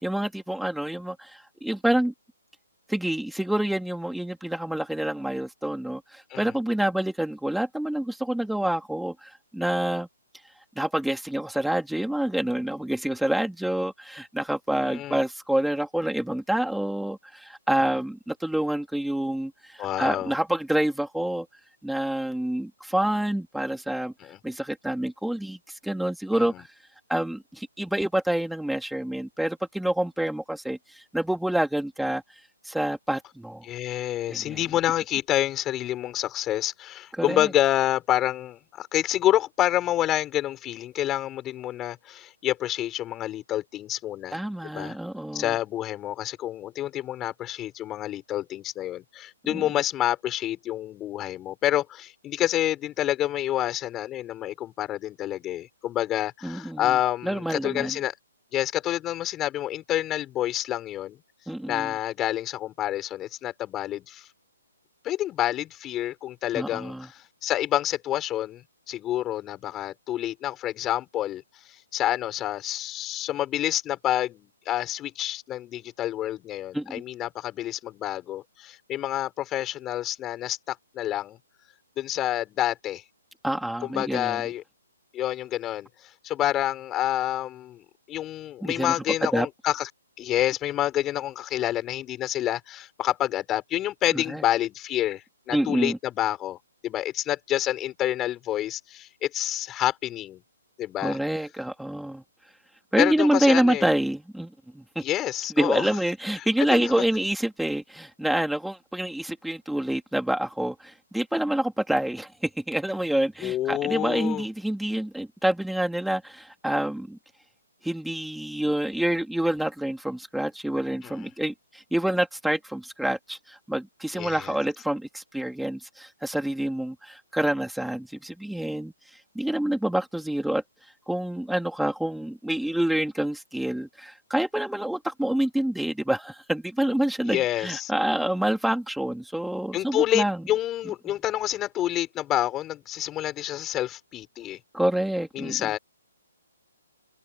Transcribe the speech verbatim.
Yung mga tipong ano, yung ma yung parang sige, siguro yan yung yun yung pinakamalaki nilang milestone 'no. Pero Mm. 'pag binabalikan ko lahat naman ng gusto ko nagawa ko, na nakapag-guesting ako sa radyo, yung mga gano'n. Nakapag-guesting ako sa radyo, Hmm. nakapagpa-scholar ako ng ibang tao, um, natulungan ko yung, ah, Wow. nakapag-drive ako ng fund para sa Mm. may sakit naming colleagues, gano'n. Siguro, Mm. um, hi iba-iba tayo ng measurement pero 'pag kino-compare mo kasi nabubulagan ka sa path mo, Yes, hindi mo ganyan. nakikita yung sarili mong success. Correct. Kumbaga parang ah, kahit siguro para mawala yung gano'ng feeling kailangan mo din muna i-appreciate yung mga little things muna, Tama, 'di ba, oo. sa buhay mo. Kasi kung unti-unti mong na-appreciate yung mga little things na yun, dun mo Mm. mas ma-appreciate yung buhay mo. Pero hindi kasi din talaga maiiwasan na ano, eh, na maikumpara din talaga, eh. Kumbaga, Mm, um, normal katulad nga ng naman. sina yes, katulad ng mga sinabi mo internal voice lang yun Mm. na galing sa comparison. It's not a valid f puwedeng valid fear kung talagang Oo. sa ibang sitwasyon siguro na baka too late na. For example, sa ano, sa sa mabilis na pag, ah, switch ng digital world ngayon, I Mm. mean napakabilis magbago. May mga professionals na na-stuck na lang dun sa dati. Oo, may Kumbaga gano'n. yu yun yung gano'n. So parang, um, yung Hindi may sila mga ganyan akong makapag-adapt. kaka yes, may mga ganyan akong kakilala na hindi na sila makapag-adapt. Yun yung puwedeng Correct. valid fear na, "Too late Mm. na ba ako?" 'Di ba? It's not just an internal voice, it's happening, 'di ba? Correct, oo. Pero Pero hindi dun naman kasi tayo ano, eh namatay, mm. yes, 'Di ba, oo. alam mo yun, yun yung lagi kong iniisip, eh, na ano kung 'pag naiisip ko yung too late na ba ako, 'di pa naman ako patay. Alam mo yun? Ka 'di ba Oh. hindi hindi yun eh, sabi na nga nila, um, hindi yu you're you will not learn from scratch, you will learn from Mm. ay, you will not start from scratch. Magsisimula ka Yes. ulit from experience sa sarili mong karanasan. So, ibig sabihin, hindi ka naman nagba-back to zero at kung ano ka, kung may ile-learn kang skill, kaya pa naman ng utak mo umintindi, 'di ba? Hindi pa naman siya nag, Yes. ah, malfunction. So, Yung too subok late lang. yung yung tanong kasi na, "Too late na ba ako?" Nagsisimula din siya sa self-pity, eh, Correct, mm. minsan.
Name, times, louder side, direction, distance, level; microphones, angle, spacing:
voice 1, 0.0-2.1 2.9-10.1 10.8-21.5 21.8-24.1 24.4-26.7 27.1-32.2 32.6-33.6 34.3-34.6 37.1-37.5 44.3-45.5 49.5-49.6 56.4-57.0 57.2-58.0 61.5-61.9 66.5-67.1 76.7-77.0 83.4-84.4 88.6-89.5 94.1-94.4 95.5-96.0 101.0-102.2 102.9-105.0 105.6-117.2 117.8-128.9 129.4-130.6 131.1-140.4 144.7-145.7, right 1 dB, ahead, 3.8 m, -27 dB
voice 2, 14.8-15.2 19.8-20.3 24.2-24.4 26.4-26.6 33.6-44.4 44.6-45.0 45.3-58.1 58.5-61.2 61.7-64.3 65.0-71.4 71.7-81.4 82.0-83.0 83.8-84.6 85.1-89.9 90.2-96.6 96.8-100.4 100.8-101.2 103.0-103.9 105.0-105.9 106.6-106.9 113.4-114.4 121.0-121.3 124.1-124.6 137.3-137.9 139.7-144.6 145.3-145.8, left 13 dB, 20° left, 6.2 m, -28 dB
figure-of-eight pair, 135°, 0 cm